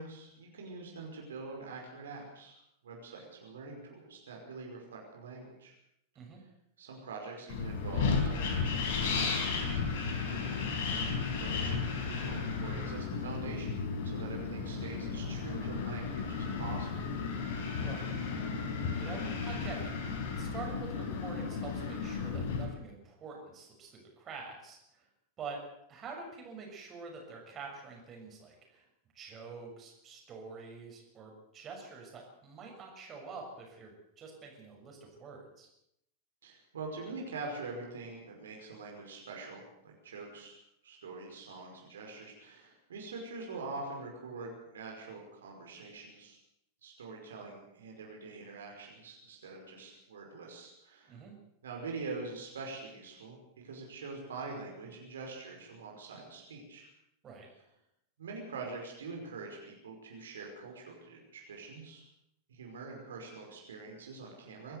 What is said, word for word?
You can use them to build accurate apps, websites, or learning tools that really reflect the language. Hmm. Some projects even involve translating complex language into English or recordings as the foundation so that everything stays as true to the language as possible. Right. You know, I get it. Starting with recordings helps make sure that nothing important slips through the cracks. But how do people make sure that they're capturing things like jokes, stories, or gestures that might not show up if you're just making a list of words? Well, to really capture everything that makes a language special, like jokes, stories, songs, and gestures, researchers will often record natural conversations, storytelling, and everyday interactions instead of just word lists. Hmm. Now, video is especially useful because it shows body language and gestures alongside the speech. Right. Many projects do encourage people to share cultural tradi- traditions, humor, and personal experiences on camera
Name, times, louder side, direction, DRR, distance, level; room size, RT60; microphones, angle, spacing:
voice 1, 0.0-5.7 6.8-13.7 14.0-16.9 36.4-40.6 40.8-46.4 46.8-51.2 51.6-53.4 53.6-56.9 58.2-62.0 62.5-64.8, right 3 dB, 65° right, 0 dB, 5.5 m, -44 dB
Wind, 7.5-22.6, left 5 dB, 55° left, 4.4 m, -34 dB
voice 2, 18.9-19.9 20.4-25.1 25.4-25.6 25.9-28.8 29.1-35.7 51.1-51.3 57.2-57.5, right 4 dB, 30° right, 1 dB, 6.7 m, -46 dB
24.5 x 13.0 x 8.2 m, 0.80 s
figure-of-eight pair, 90°, 0 cm